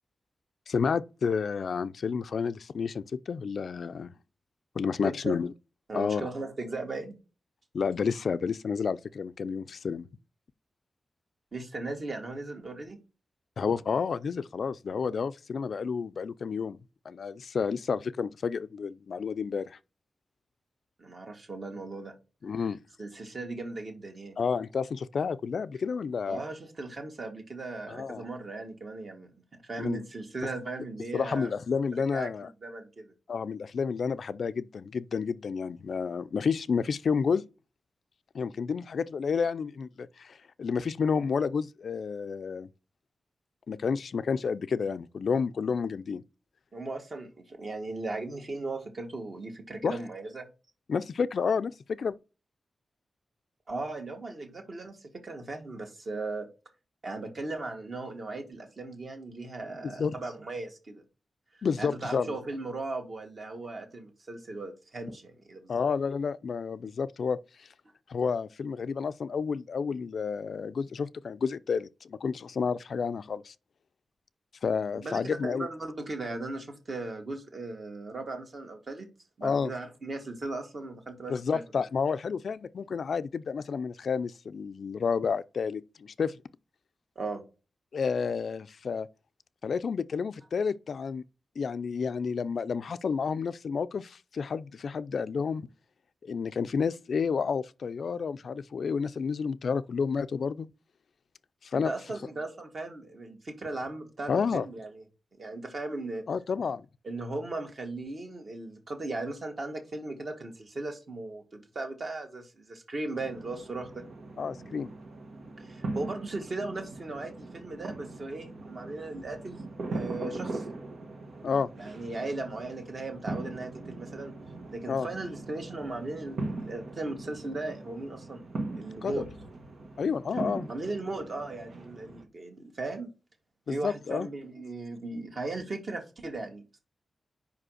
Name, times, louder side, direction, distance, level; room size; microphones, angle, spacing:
voice 1, 0.7-4.1 4.8-5.5 5.9-6.3 7.7-10.0 13.6-16.8 17.1-19.8 22.4-22.8 24.4-26.4 27.9-28.3 29.8-30.0 31.1-32.5 33.3-37.4 38.3-42.7 43.7-46.2 49.8-50.0 50.9-52.2 59.8-60.1 61.6-62.3 65.7-67.4 68.1-73.5 74.6-75.7 79.4-79.7 81.3-86.4 87.9-89.1 89.6-91.2 91.6-95.7 96.2-100.7 101.6-101.9 104.3-104.7 106.3-106.9 114.4-114.9 121.4-121.7 124.9-125.1 129.0-129.2 130.0-130.7 133.7-134.3, left 5 dB, 65° left, 0.4 m, -30 dB
voice 2, 5.0-5.4 5.9-7.2 11.5-13.0 21.0-22.1 23.0-24.4 26.3-29.3 29.6-31.5 32.1-32.3 32.6-33.1 46.7-50.5 53.7-56.5 57.0-61.0 61.5-65.7 74.9-79.1 79.4-81.6 87.2-87.4 101.7-105.0 105.4-106.2 107.0-114.0 115.6-119.6 119.9-120.6 121.8-124.3 124.7-128.4 128.8-129.3 130.7-133.1 133.7-136.8, right 2 dB, 45° right, 1.9 m, -37 dB
sound 1, 113.1-132.2, right 2 dB, 80° right, 1.7 m, -40 dB
5.3 x 4.9 x 6.3 m
wide cardioid pair, 165°, 0 cm